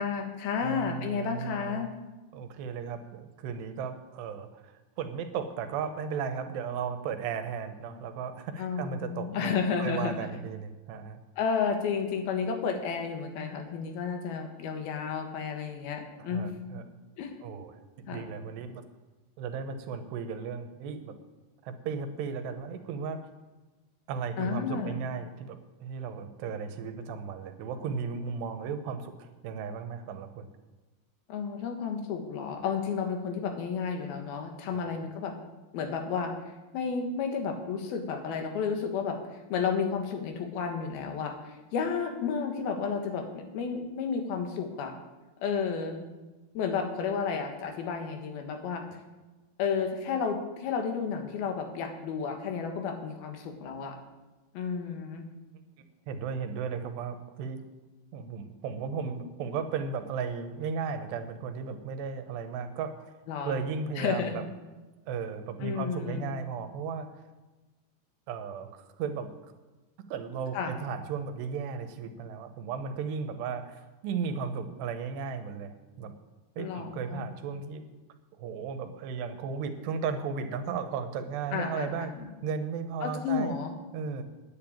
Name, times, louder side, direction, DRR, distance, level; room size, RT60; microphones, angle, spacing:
voice 1, 0.0-1.9 8.6-10.1 11.4-16.5 17.2-17.3 18.1-18.3 24.4-25.0 31.3-35.4 35.7-36.3 36.7-45.0 45.4-46.0 46.5-48.8 49.6-54.0 54.5-55.3 63.3-63.6 64.0-64.4 65.6-66.3 70.5-70.7 76.6-77.3 81.5-82.3 83.0-83.7, left 6 dB, 70° left, 4 dB, 3.2 m, -32 dB
voice 2, 0.6-1.8 2.3-11.2 16.2-16.8 17.4-17.8 18.1-18.8 19.4-21.2 21.6-23.2 24.1-30.5 34.7-34.9 56.1-57.6 58.1-63.1 63.4-64.5 65.1-67.1 68.3-69.3 70.1-76.1 76.6-77.8 78.4-82.1 82.4-83.6 83.9-84.2, right 6 dB, 85° right, 8 dB, 3.1 m, -35 dB
10.5 x 9.0 x 8.7 m, 1.2 s
omnidirectional pair, 4.9 m